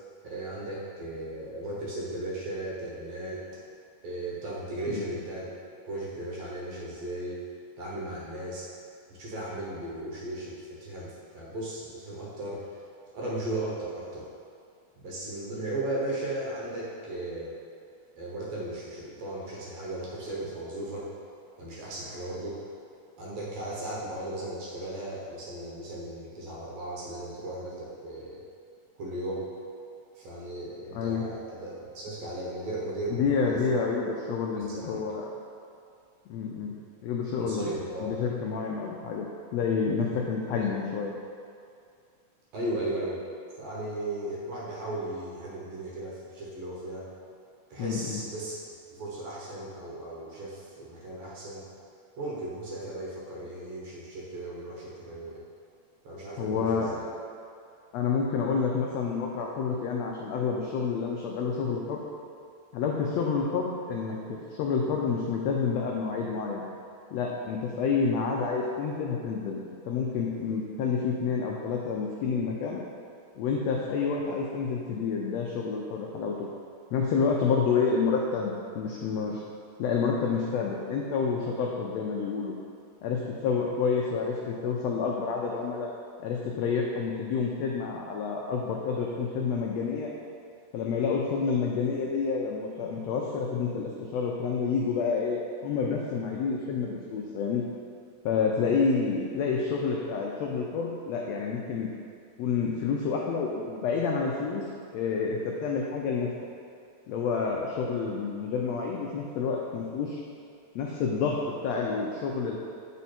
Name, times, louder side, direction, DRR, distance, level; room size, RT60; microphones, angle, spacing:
voice 1, 0.2-3.4 4.0-5.5 5.9-7.4 7.8-8.7 9.2-10.5 10.8-12.6 13.1-14.2 15.0-17.5 18.2-21.1 21.6-22.6 23.2-28.4 29.0-29.5 30.2-33.9 34.6-35.0 37.4-38.1 40.6-40.7 42.5-43.2 43.6-47.1 47.7-48.6 48.9-51.6 52.2-55.4 56.0-57.0, right 1 dB, 60° right, -5 dB, 2.0 m, -36 dB
voice 2, 30.9-31.2 33.1-35.3 36.3-36.7 37.0-41.1 47.8-48.2 56.4-57.0 57.9-62.0 62.7-66.7 67.1-72.8 73.4-76.5 76.9-79.4 79.8-82.5 83.0-85.9 86.2-90.1 90.7-97.6 98.2-101.9 102.4-104.6 104.9-106.3 107.1-110.2 110.7-112.6, left 5 dB, 90° left, -1 dB, 1.4 m, -29 dB
8.3 x 4.5 x 4.3 m, 2.3 s
omnidirectional pair, 3.7 m